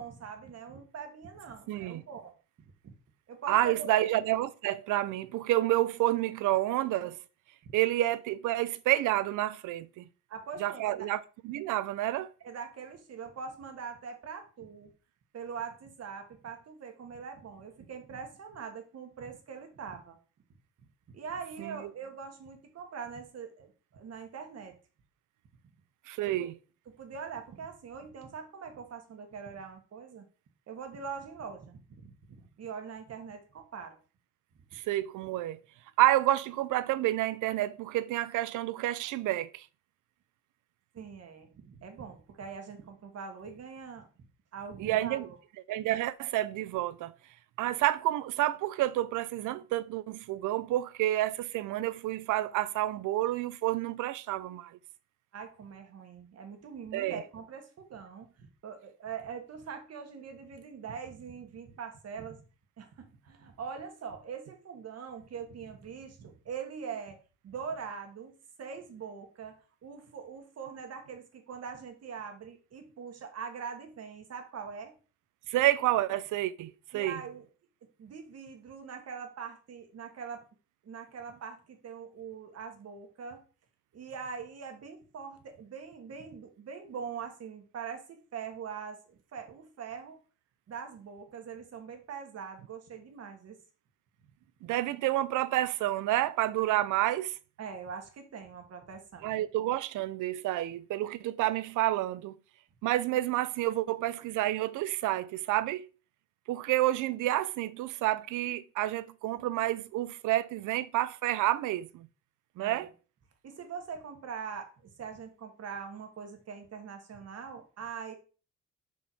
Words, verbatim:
sabe? Né? Um pebinha, não. Sim. É um bom. Ah, isso daí já deu certo para mim, porque o meu forno micro-ondas, ele é tipo é espelhado na frente. Ah, já, é, já combinava, não era? É daquele estilo. Eu posso mandar até para tu, pelo WhatsApp, para tu ver como ele é bom. Eu fiquei impressionada com o preço que ele estava. E aí eu, eu gosto muito de comprar nessa, na internet. Sei. Tu, tu podia olhar, porque assim, ou então, sabe como é que eu faço quando eu quero olhar uma coisa? Eu vou de loja em loja. E olho na internet e comparo. Sei como é. Ah, eu gosto de comprar também na internet, porque tem a questão do cashback. Sim, é. É bom, porque aí a gente compra um valor e ganha algo. E ainda, ainda recebe de volta. Ah, sabe, como, sabe por que eu estou precisando tanto de um fogão? Porque essa semana eu fui assar um bolo e o forno não prestava mais. Ai, como é ruim. É muito ruim. Mulher, é. Compra esse fogão. É, é, tu sabe que hoje em dia divide em dez e em vinte parcelas. Olha só, esse fogão que eu tinha visto, ele é dourado, seis bocas. O, o forno é daqueles que quando a gente abre e puxa, a grade vem. Sabe qual é? Sei qual é, sei, sei. E aí, de vidro naquela parte, naquela, naquela parte que tem o, o, as bocas. E aí é bem forte, bem, bem, bem bom, assim, parece ferro, as, o ferro das bocas, eles são bem pesados, gostei demais desse. Deve ter uma proteção, né? Para durar mais. É, eu acho que tem uma proteção. Ah, eu tô gostando desse aí, pelo que tu tá me falando. Mas mesmo assim eu vou pesquisar em outros sites, sabe? Porque hoje em dia, assim, tu sabe que a gente compra, mas o frete vem para ferrar mesmo, né? E se você comprar, se a gente comprar uma coisa que é internacional, ai,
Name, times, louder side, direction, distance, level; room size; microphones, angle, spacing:
voice 1, 0.0-2.9 3.3-3.9 7.6-7.7 10.3-11.1 12.4-14.9 15.3-20.2 21.1-24.8 26.3-26.5 26.9-30.2 30.7-34.0 40.9-44.1 44.5-45.4 55.3-62.4 62.8-67.2 67.4-74.9 76.9-77.5 78.0-80.4 80.8-83.4 83.9-90.2 90.7-93.6 97.6-99.3 112.6-112.9 113.4-118.1, right 6 dB, 55° right, 1.6 m, -43 dB
voice 2, 1.7-2.0 3.5-7.2 7.7-10.0 10.6-12.3 21.6-21.8 26.1-26.6 34.7-35.6 36.0-39.7 44.8-45.3 45.7-47.1 47.6-54.7 56.9-57.2 75.5-77.2 94.6-97.4 99.2-102.3 102.8-105.9 106.5-112.1 112.6-112.9, right 15 dB, 80° right, 0.5 m, -29 dB
5.4 x 4.6 x 4.1 m
cardioid pair, 90°, 30 cm